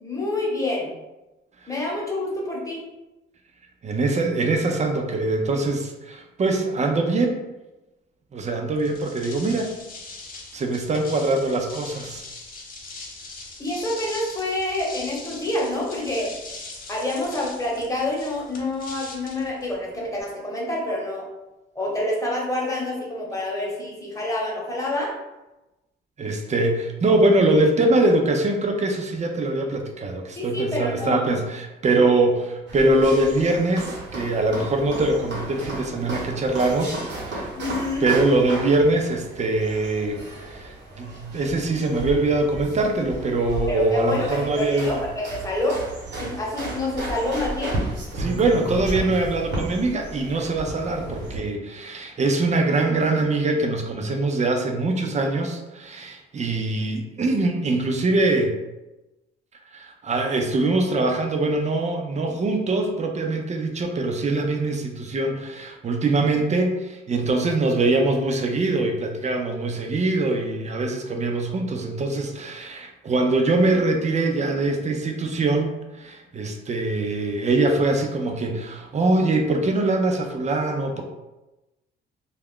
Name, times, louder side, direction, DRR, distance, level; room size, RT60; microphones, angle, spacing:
voice 1, 0.0-0.9 1.7-2.9 13.6-16.3 16.9-21.3 21.7-25.1 30.4-31.2 37.5-38.1 43.7-45.8 46.2-47.8, left 1 dB, 15° left, -3 dB, 1.0 m, -27 dB
voice 2, 3.8-7.4 8.3-9.7 10.5-12.2 26.2-37.5 38.0-45.0 48.2-58.5 59.7-81.0, right 2 dB, 35° right, 3 dB, 0.5 m, -23 dB
sound 1, 8.7-20.2, left 3 dB, 45° left, 0.7 m, -41 dB
sound 2, 32.7-51.4, right 2 dB, 60° right, 1.0 m, -34 dB
2.4 x 2.1 x 3.6 m, 1.0 s
cardioid pair, 90°, 20 cm